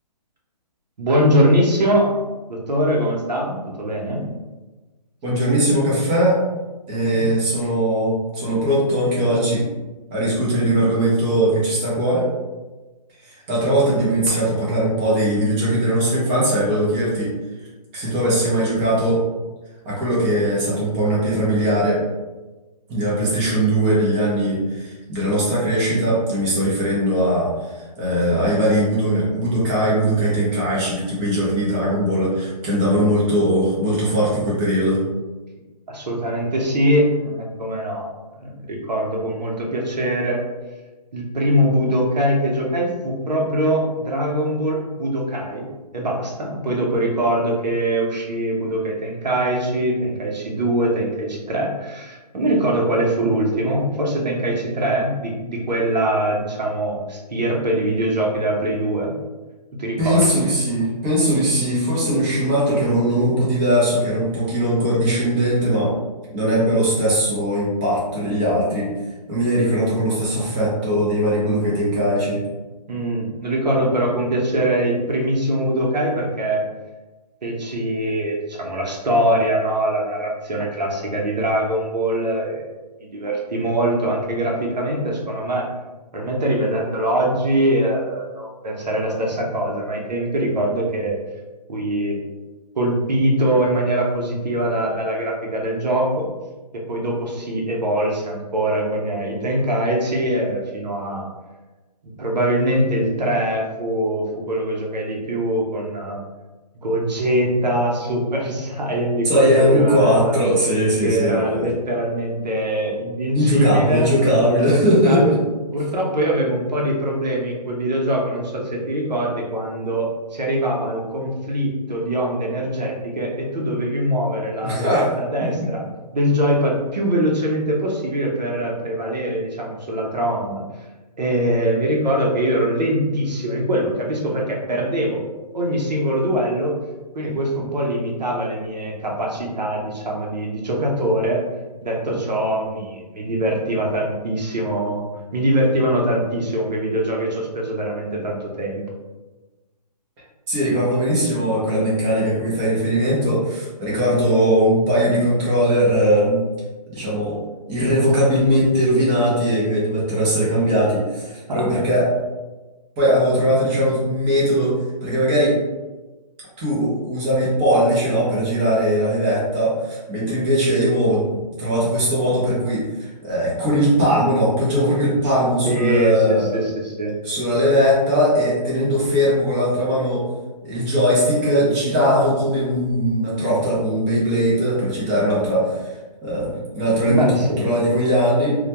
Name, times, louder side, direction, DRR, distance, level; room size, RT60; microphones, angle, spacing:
voice 1, 1.0-2.2 2.5-4.2 7.1-7.3 35.9-38.1 38.4-40.4 41.1-45.7 45.9-59.2 59.8-60.4 72.9-76.6 77.4-82.7 83.0-85.7 86.1-91.2 91.7-92.2 92.8-96.3 96.7-101.2 102.0-106.2 106.8-110.4 111.0-114.1 114.9-115.4 115.7-125.8 126.1-130.6 131.2-135.2 135.5-136.8 137.1-141.4 141.8-145.1 145.3-148.8 157.0-157.1 161.5-161.7 175.3-175.4 175.6-177.2 187.0-187.7, right 1 dB, 85° right, -1 dB, 0.7 m, -22 dB
voice 2, 5.2-6.4 6.9-9.6 10.1-12.3 13.2-17.3 17.9-19.2 19.8-22.0 22.9-35.0 60.0-65.9 66.3-68.9 69.3-72.4 109.2-111.7 113.3-115.4 124.6-125.1 125.4-125.5 150.5-156.4 156.9-157.4 157.7-162.1 163.0-164.7 165.0-165.5 166.6-176.5 177.2-180.2 180.6-185.9 186.2-188.6, equal, 15° right, -6 dB, 0.6 m, -19 dB
2.2 x 2.1 x 2.8 m, 1.2 s
hypercardioid pair, 150°, 21 cm